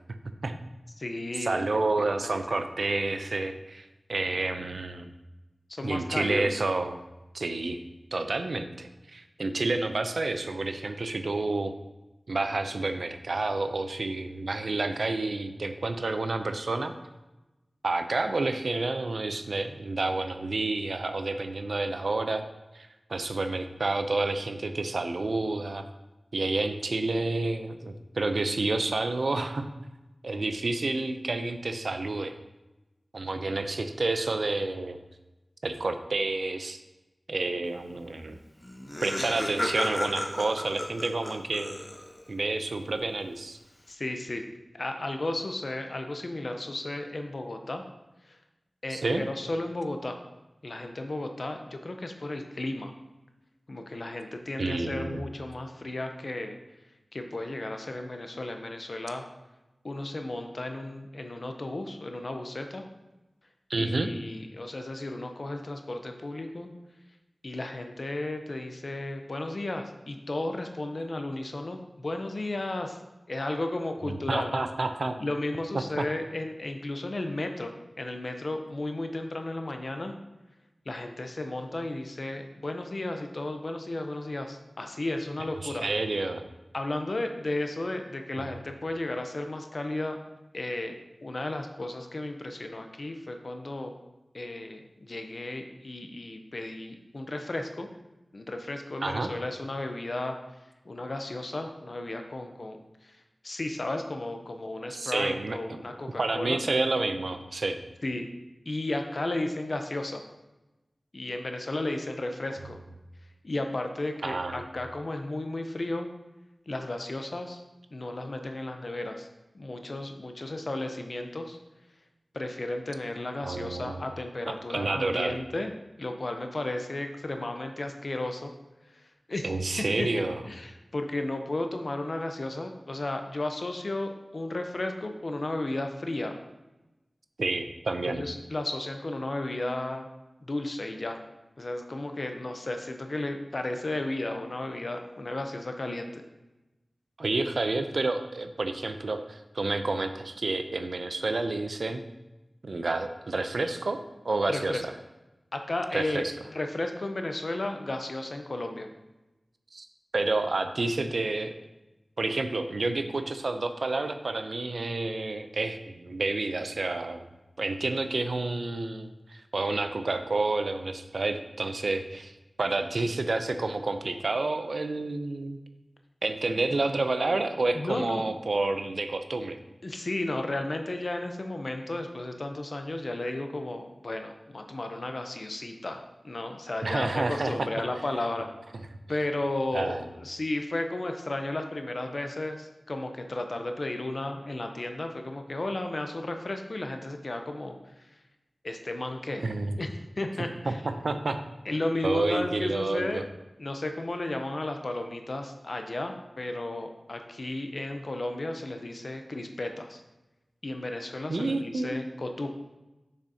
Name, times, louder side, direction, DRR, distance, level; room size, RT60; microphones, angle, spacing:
voice 1, 0.2-0.6 1.3-5.1 5.8-7.0 7.3-7.8 8.1-11.7 12.3-16.9 17.8-22.4 22.7-25.8 26.3-29.7 30.2-32.3 33.1-35.0 35.6-36.8 37.3-38.4 39.0-41.8 42.3-43.6 48.9-49.3 54.6-55.2 63.7-64.1 74.1-75.2 75.7-76.1 85.6-86.4 88.4-88.5 99.0-99.3 104.9-105.6 106.2-107.8 114.2-114.6 123.4-124.0 124.5-125.4 129.4-130.4 137.4-138.2 147.2-152.0 152.6-154.8 155.9-156.3 159.7-159.9 160.1-161.6 162.2-167.3 167.6-172.3 172.6-175.6 176.2-179.6 186.8-187.7 189.7-190.0 199.4-199.8 200.7-201.4 202.0-203.2 211.3-212.0, right 2 dB, 75° right, 8 dB, 0.5 m, -29 dB
voice 2, 1.0-2.4 5.7-6.6 43.9-44.4 44.7-47.8 48.3-48.4 48.8-50.2 50.6-52.9 53.7-56.6 57.1-59.2 59.8-62.8 63.8-66.7 67.4-73.0 73.3-74.6 75.2-80.1 80.9-85.8 86.7-90.2 90.5-90.9 91.2-93.9 94.3-97.9 98.3-100.4 100.9-103.2 103.4-106.6 108.0-108.3 108.7-110.2 111.1-112.8 113.4-116.1 116.7-117.6 117.9-119.3 119.5-121.6 122.3-125.7 126.0-128.5 129.3-129.5 130.0-130.1 130.4-136.4 138.0-140.1 140.4-141.2 141.6-146.2 154.5-154.8 155.5-156.2 156.5-158.9 177.7-178.2 179.8-188.5 189.1-197.8 198.6-199.4 199.8-199.9 200.2-200.8 201.6-203.2 203.6-210.0 210.6-212.5, left 2 dB, 60° left, 5 dB, 0.7 m, -34 dB
Laughter, 38.3-38.4 38.6-42.3, left 1 dB, 25° left, 0.9 m, -33 dB
6.6 x 6.2 x 2.8 m, 1.0 s
wide cardioid pair, 60°, 0 cm